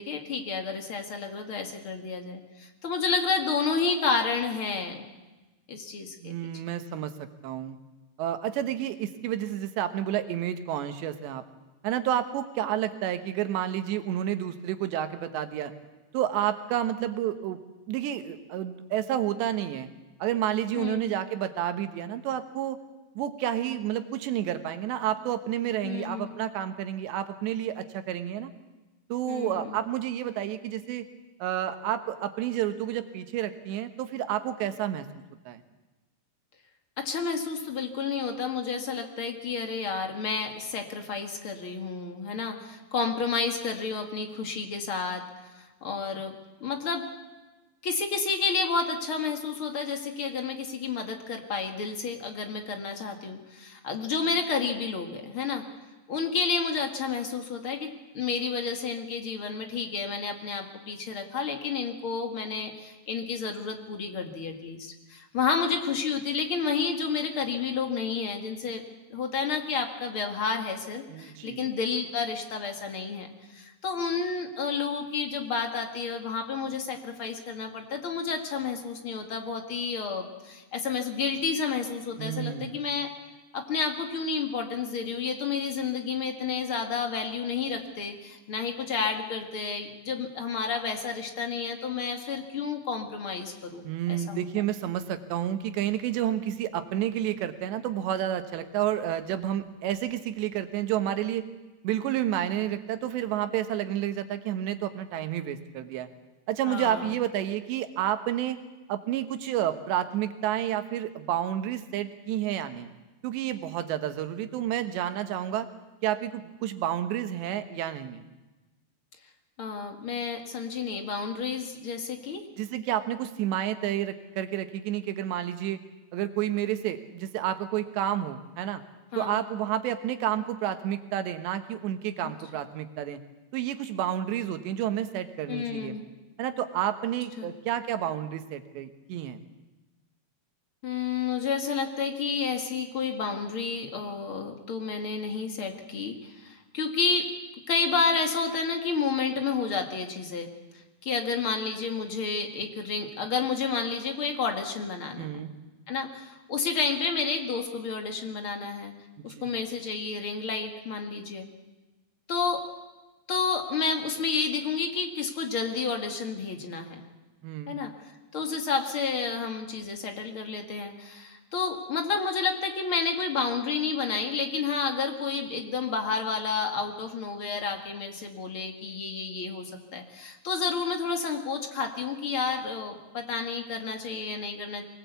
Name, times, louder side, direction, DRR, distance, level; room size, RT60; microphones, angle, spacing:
voice 1, 0.0-5.1 5.7-6.3 6.7-6.8 20.8-21.0 25.8-26.3 29.3-29.8 37.0-45.2 45.5-47.1 47.8-55.6 56.1-57.9 58.1-68.8 69.1-73.3 73.5-83.1 83.5-94.4 106.6-107.0 119.6-122.4 129.1-129.4 132.2-132.3 135.5-136.0 137.4-137.5 140.8-147.3 147.7-150.5 151.0-155.4 155.9-158.9 159.2-161.5 162.3-162.7 163.3-167.0 167.7-167.9 168.3-184.8, left 5 dB, 45° left, 4 dB, 1.9 m, -30 dB
voice 2, 6.2-7.8 8.2-11.4 11.8-15.7 16.1-17.6 17.9-19.9 20.2-22.8 23.2-28.5 29.1-31.1 31.4-35.1 35.5-35.6 71.1-71.7 82.2-82.8 93.8-101.4 101.8-106.1 106.5-108.6 108.9-112.9 113.2-115.7 116.0-118.2 122.6-125.8 126.1-128.8 129.2-133.2 133.5-136.0 136.4-139.4 155.2-155.5 159.3-159.5 167.4-167.8, right 11 dB, 90° right, 9 dB, 3.5 m, -30 dB
24.0 x 20.0 x 8.3 m, 1.1 s
omnidirectional pair, 4.9 m